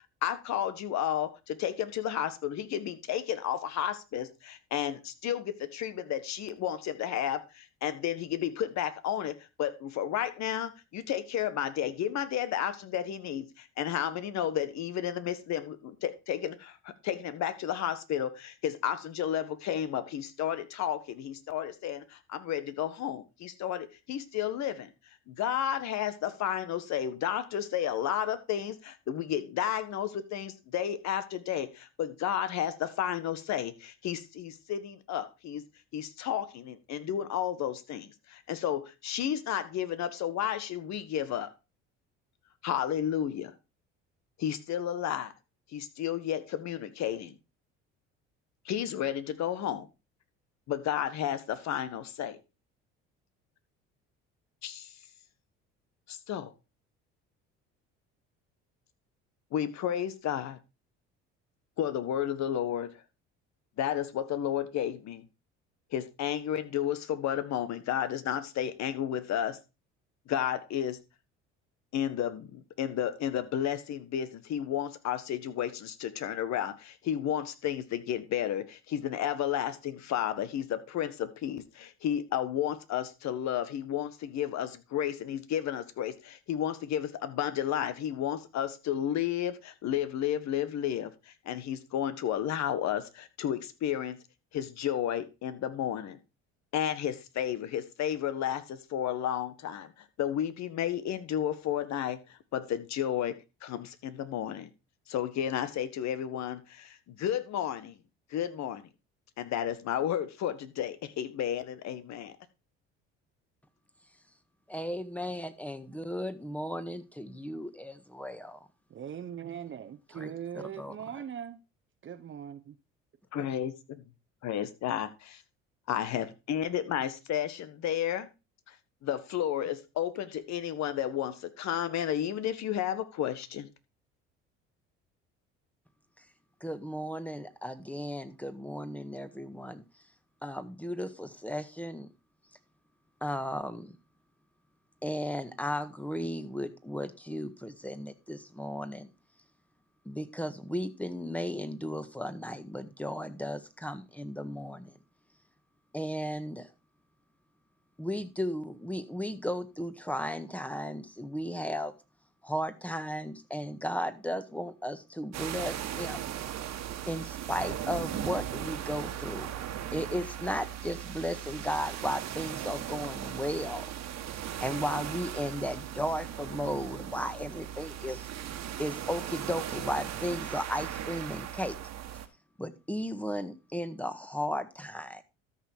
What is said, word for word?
I've called you all to take him to the hospital. He can be taken off a hospice and still get the treatment that she wants him to have, and then he can be put back on it. But for right now, you take care of my dad. Give my dad the oxygen that he needs. And how many know that even in the midst of them ta- taking taking him back to the hospital, his oxygen level came up. He started talking. He started saying, "I'm ready to go home." He started. He's still living. God has the final say. Doctors say a lot of things that we get diagnosed with things day after day, but God has the final say. He's he's sitting up, he's he's talking and, and doing all those things. And so she's not giving up. So why should we give up? Hallelujah. He's still alive. He's still yet communicating. He's ready to go home, but God has the final say. So we praise God for the word of the Lord. That is what the Lord gave me. His anger endures for but a moment. God does not stay angry with us. God is in the in the in the blessing business. He wants our situations to turn around. He wants things to get better. He's an everlasting Father. He's the Prince of Peace. He uh, wants us to love. He wants to give us grace, and He's given us grace. He wants to give us abundant life. He wants us to live, live, live, live, live, and He's going to allow us to experience His joy in the morning. And his favor. His favor lasts for a long time. The weeping may endure for a night, but the joy comes in the morning. So again, I say to everyone, good morning, good morning. And that is my word for today. Amen and amen. Amen. And good morning to you as well. Amen and Praise the good Lord. morning. Good morning. Praise, praise God. I have ended my session there. The floor is open to anyone that wants to comment, or even if you have a question. Good morning again. Good morning, everyone. Um, beautiful session. Um, and I agree with what you presented this morning, because weeping may endure for a night, but joy does come in the morning. And we do, we, we go through trying times. We have hard times, and God does want us to bless Him in spite of what we go through. It, it's not just blessing God while things are going well and while we in that joyful mode, while everything is, is okie dokie, while things are ice cream and cake. But even in the hard time,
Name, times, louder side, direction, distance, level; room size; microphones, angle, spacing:
voice 1, 0.2-24.9 25.3-35.6 35.9-41.5 42.6-43.5 44.4-45.3 45.7-47.4 48.6-49.9 50.7-52.4 54.6-54.9 56.1-56.5 59.5-60.6 61.8-62.9 63.8-65.3 65.9-69.6 70.3-71.0 71.9-94.2 94.5-96.2 96.7-99.9 100.2-102.2 102.5-104.7 105.1-108.0 108.3-108.8 109.4-112.3 123.3-124.0 124.4-125.4 125.9-128.3 128.7-128.8 129.0-133.7, left 10 dB, 60° left, 1.6 m, -32 dB
voice 2, 114.7-118.6 120.1-120.3 120.8-120.9 123.3-123.5 136.6-139.8 140.4-142.1 143.2-143.9 145.0-149.1 150.0-155.0 155.9-156.7 158.0-161.9 162.4-166.3 167.1-169.5 169.9-173.8 174.3-178.3 178.8-181.8 182.6-185.2, equal, 5° left, 1.6 m, -35 dB
voice 3, 118.9-121.6 122.0-122.8, right 9 dB, 40° right, 1.0 m, -40 dB
sound 1, 165.3-182.3, right 10 dB, 60° right, 1.7 m, -38 dB
13.0 x 6.1 x 4.5 m
supercardioid pair, 75°, 31 cm